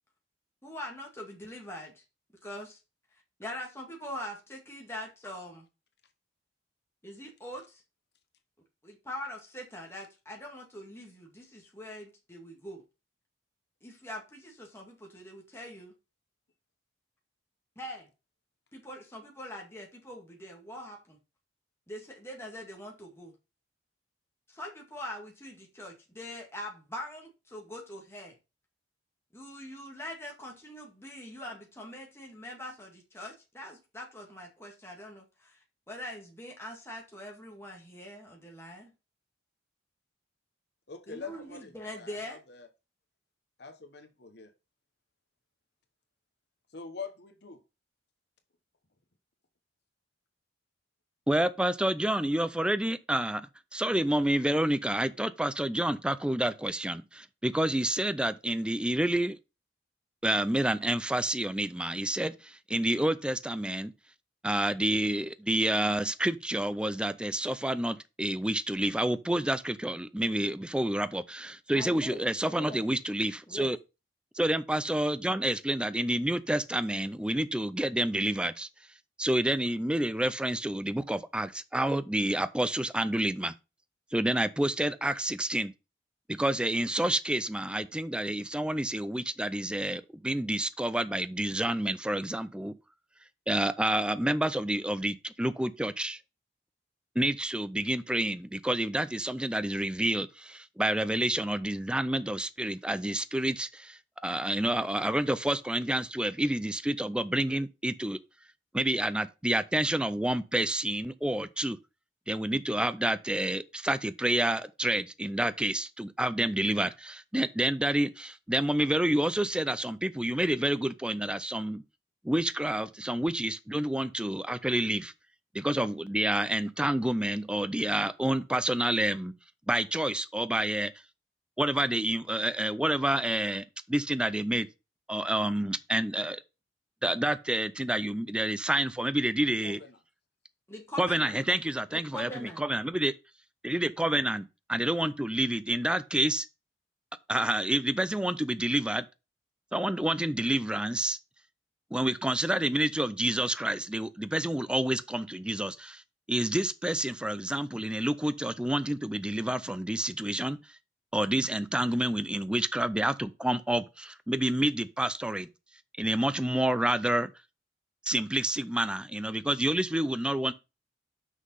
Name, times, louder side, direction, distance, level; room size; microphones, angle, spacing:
voice 1, 0.6-2.0 2.4-2.8 3.4-5.7 7.0-7.8 8.8-12.8 13.8-15.9 17.8-18.1 18.7-21.2 21.9-23.3 24.5-28.3 29.3-35.6 35.9-38.9 41.1-42.4 71.7-72.8 73.5-73.7 140.7-141.4 141.9-142.6, left 1 dB, 15° left, 1.9 m, -43 dB
voice 2, 40.9-42.7 43.6-44.5 46.7-47.6 139.6-140.0, left 5 dB, 65° left, 1.1 m, -44 dB
voice 3, 51.3-59.4 60.2-63.9 64.4-73.8 74.3-78.7 79.2-83.5 84.1-85.7 86.3-92.8 93.5-96.2 97.2-108.2 108.7-111.8 112.3-121.8 122.2-125.1 125.5-129.4 129.7-130.9 131.6-134.7 135.1-136.4 137.0-139.8 141.0-143.1 143.6-146.5 147.3-149.1 149.7-151.2 151.9-156.0 156.3-160.6 161.1-165.5 166.0-167.3 168.1-170.5, right 1 dB, 5° right, 0.5 m, -29 dB
6.3 x 5.7 x 5.5 m
head